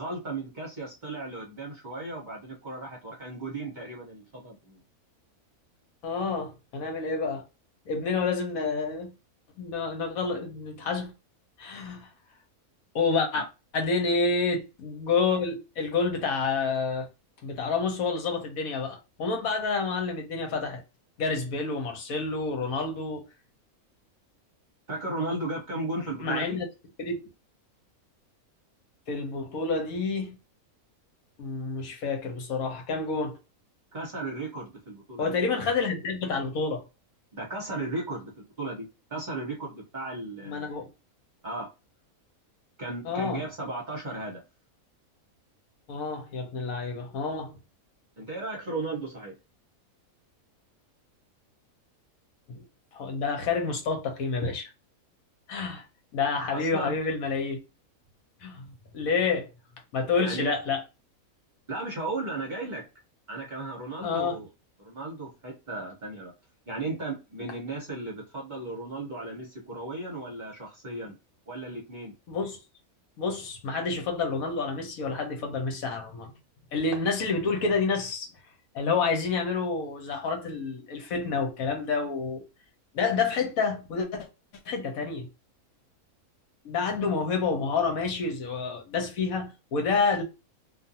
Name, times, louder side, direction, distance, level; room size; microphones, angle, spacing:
voice 1, 0.0-4.8 13.4-13.5 24.9-26.6 33.9-35.4 37.3-38.3 38.6-40.7 41.4-41.7 42.8-44.4 48.2-49.4 56.5-57.0 60.2-60.6 61.7-62.9 63.3-64.5 64.8-66.3 66.7-71.2 71.5-72.1, right 2 dB, 40° right, 0.9 m, -35 dB
voice 2, 6.0-7.4 7.9-9.1 9.6-11.1 11.6-12.1 12.9-13.4 13.7-17.1 17.4-20.8 21.2-23.2 26.2-26.6 27.0-27.2 29.1-30.4 31.4-33.4 35.2-36.8 40.4-40.9 43.1-43.4 45.9-47.5 52.5-52.7 52.9-54.7 55.5-55.8 56.1-57.6 58.4-58.7 58.9-59.5 59.9-60.8 64.0-64.4 72.3-72.6 73.2-76.3 76.7-78.3 78.7-82.4 82.9-84.3 84.7-85.3 86.6-90.2, left 4 dB, 70° left, 1.2 m, -28 dB
2.5 x 2.4 x 2.6 m
omnidirectional pair, 1.6 m